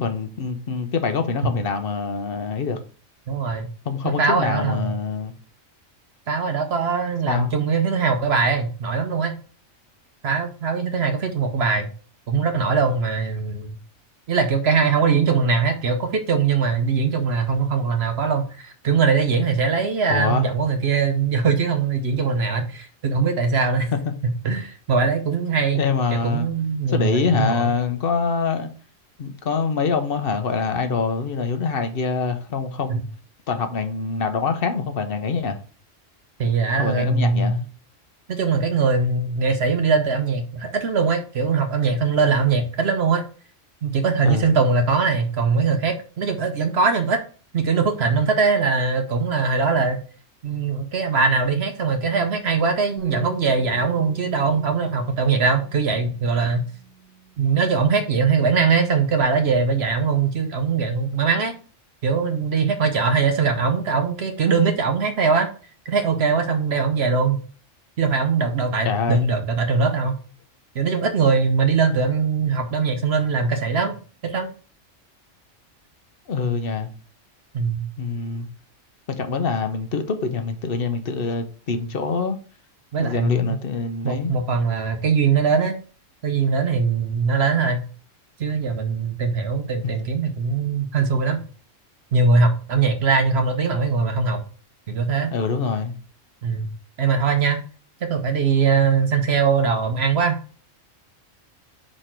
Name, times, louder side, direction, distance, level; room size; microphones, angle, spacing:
voice 1, 0.0-2.8 3.8-5.3 7.3-7.5 20.1-20.5 25.7-26.5 26.9-28.7 29.2-33.0 33.5-35.6 36.8-37.6 44.2-44.5 68.8-69.2 76.3-76.9 78.0-78.5 79.2-82.4 83.0-84.3 89.8-89.9 95.3-95.9, left 5 dB, 50° left, 0.9 m, -25 dB
voice 2, 3.3-3.7 4.0-5.0 6.3-9.3 10.2-11.9 12.3-13.8 14.3-23.9 24.2-25.8 26.1-27.7 32.9-33.0 36.4-37.6 38.3-43.2 43.8-47.2 47.5-50.0 50.4-56.7 57.4-61.5 62.0-65.5 65.9-67.4 68.0-70.2 70.7-74.0 74.2-74.5 77.5-77.9 81.7-81.8 82.9-83.6 84.0-85.8 86.2-87.9 88.4-91.4 92.1-94.4 94.9-95.3 96.4-96.7 97.0-97.6 98.0-100.4, right 5 dB, 60° right, 0.9 m, -21 dB
Bass guitar, 53.0-57.7 57.9-59.2, right 1 dB, 20° right, 1.5 m, -45 dB
5.1 x 4.3 x 4.4 m
omnidirectional pair, 1.3 m